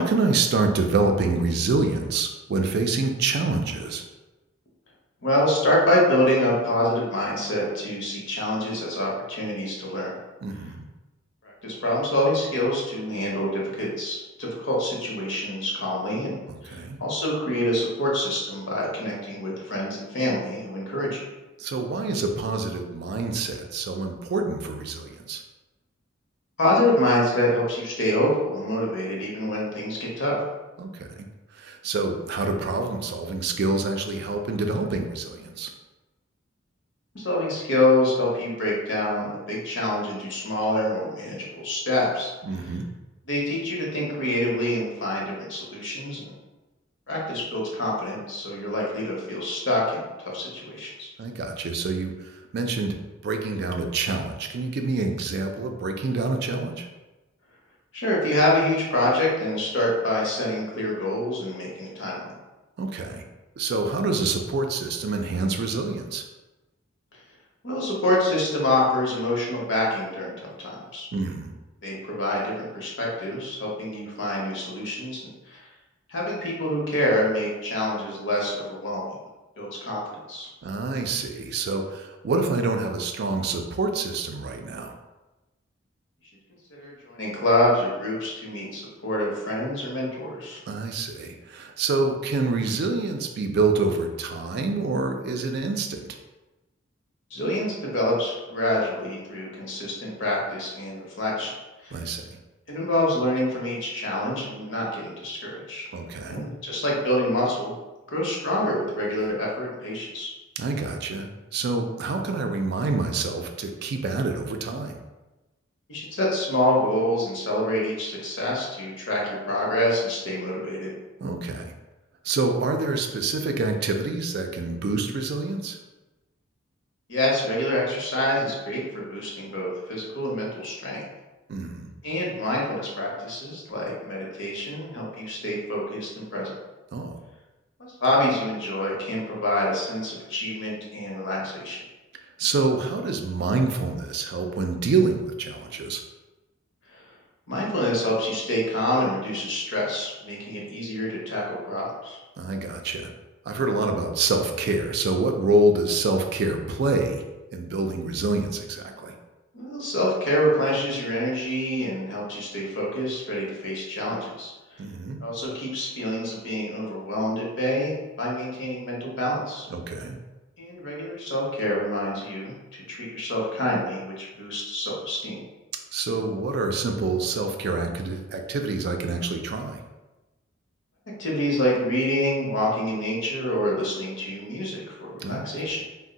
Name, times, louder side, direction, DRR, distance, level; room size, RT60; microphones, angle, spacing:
voice 1, 0.0-4.0 10.4-10.8 16.5-17.0 21.6-25.4 30.8-31.3 31.5-35.7 42.4-42.9 51.2-53.0 53.2-56.9 62.8-63.2 63.6-66.2 71.1-71.5 80.6-84.9 90.7-96.1 101.9-102.4 105.9-106.5 110.6-115.0 121.2-121.7 122.2-125.8 131.5-131.9 136.9-137.2 142.4-146.0 152.4-153.1 153.5-157.2 157.5-159.1 164.8-165.2 169.7-170.2 175.9-179.8 185.2-185.5, right 3 dB, 55° right, 5 dB, 0.4 m, -26 dB
voice 2, 5.2-10.2 11.4-21.2 26.6-30.4 37.1-42.3 43.3-46.3 47.1-51.1 57.9-62.3 67.6-71.1 71.8-75.6 76.1-79.2 79.6-80.0 80.3-80.5 86.7-90.6 97.3-101.5 101.8-101.9 102.7-105.9 106.2-107.7 108.1-110.3 115.9-120.9 127.1-131.0 132.0-136.6 137.8-141.8 146.9-147.0 147.5-152.2 159.5-164.5 165.2-169.7 170.6-172.5 172.9-175.4 181.2-184.8 185.1-185.8, left 1 dB, 70° left, -3 dB, 0.8 m, -26 dB
2.6 x 2.0 x 3.8 m, 1.1 s
head